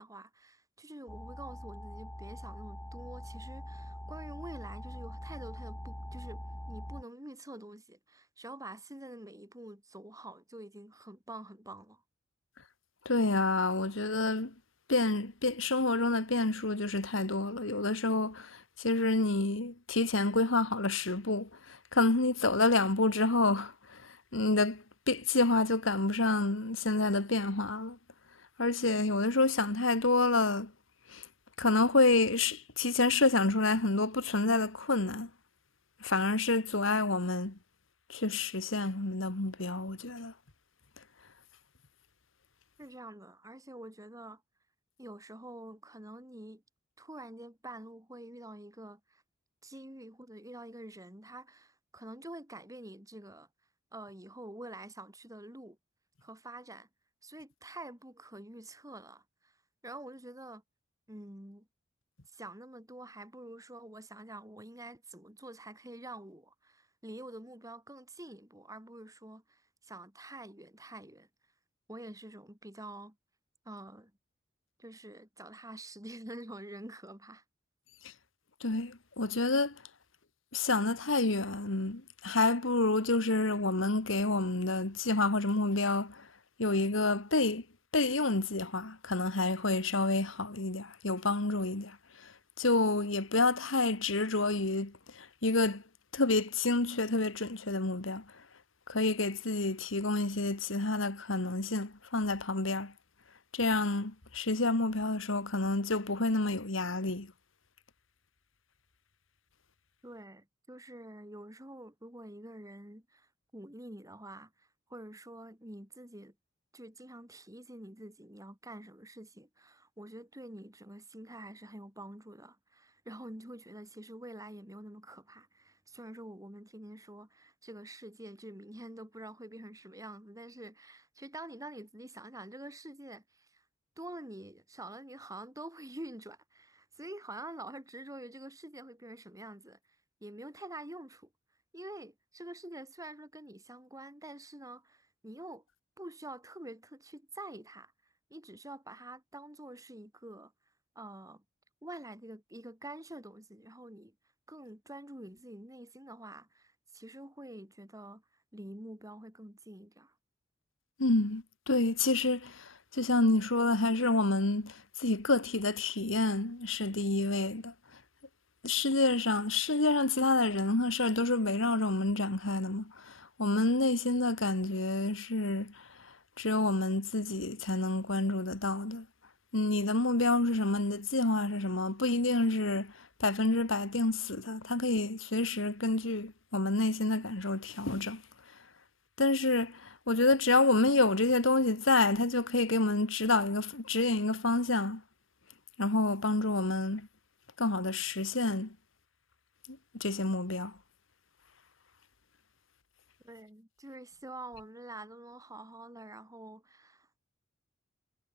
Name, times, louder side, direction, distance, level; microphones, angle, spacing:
voice 1, 0.0-6.4 6.7-12.0 42.8-44.4 45.0-46.6 47.0-49.2 49.6-53.5 53.9-55.8 56.2-56.9 57.2-59.5 59.8-60.6 61.1-61.7 62.3-71.3 71.9-73.2 73.6-74.1 74.8-77.4 110.0-116.3 116.7-133.6 134.0-139.8 140.2-141.3 141.7-145.6 146.0-147.9 148.3-150.5 150.9-151.4 151.8-154.1 154.5-158.2 158.5-160.1 203.2-207.2, right 1 dB, 15° right, 4.9 m, -47 dB
sound 1, 1.1-7.0, equal, 10° left, 2.9 m, -43 dB
voice 2, 13.1-14.5 14.9-28.0 28.6-30.7 31.1-31.3 31.6-35.3 36.0-37.6 38.1-40.3 78.6-79.8 80.5-86.3 86.6-87.6 87.9-92.0 92.2-92.3 92.6-95.8 96.1-98.2 98.9-102.9 103.5-107.3 161.0-167.7 168.6-175.8 176.4-179.1 179.5-188.2 189.2-195.0 195.8-197.1 197.6-198.8 199.7-200.8, left 3 dB, 80° left, 2.0 m, -28 dB
head